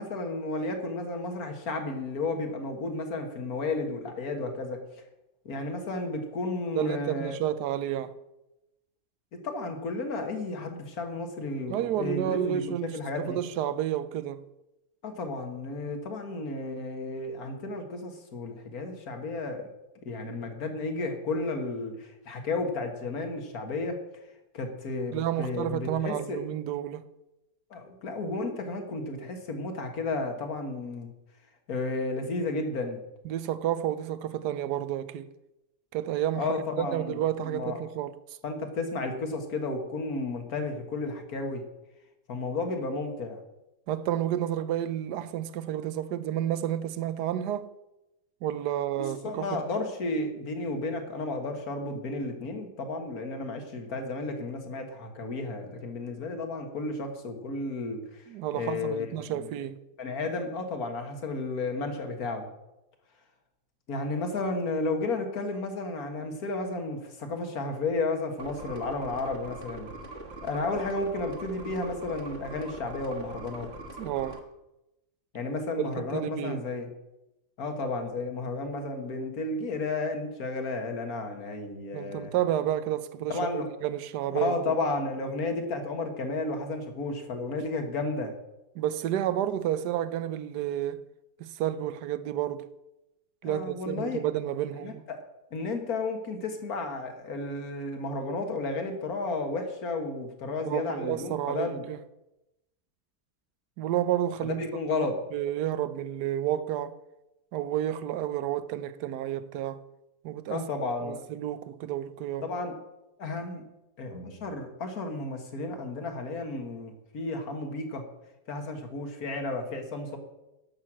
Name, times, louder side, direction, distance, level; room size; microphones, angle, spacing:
voice 1, 0.0-4.8 5.5-7.4 9.3-13.4 15.0-19.7 20.1-24.0 24.5-26.4 27.7-31.1 31.7-33.0 36.4-37.8 38.4-41.6 42.3-43.4 49.2-58.2 58.5-59.1 59.3-59.6 60.0-62.5 63.9-69.9 70.4-73.7 75.3-76.9 77.6-82.3 83.3-83.7 84.2-88.3 93.4-94.2 94.8-95.2 95.5-101.9 104.4-105.1 110.5-111.2 112.4-112.7 113.2-113.6 114.0-118.0 118.5-120.2, left 3 dB, 65° left, 2.0 m, -33 dB
voice 2, 6.7-8.1 11.7-14.5 25.1-27.0 33.2-35.3 35.9-38.1 43.9-47.7 48.4-49.6 58.3-59.8 74.0-74.4 75.8-76.6 81.9-84.7 88.7-91.0 91.4-92.7 93.4-95.0 100.6-102.0 103.8-104.7 105.0-107.0 107.5-109.8 110.2-110.7 111.0-112.5, right 11 dB, 85° right, 1.3 m, -31 dB
sound 1, 68.4-74.4, right 2 dB, 40° right, 1.6 m, -42 dB
11.5 x 6.4 x 7.4 m
omnidirectional pair, 1.7 m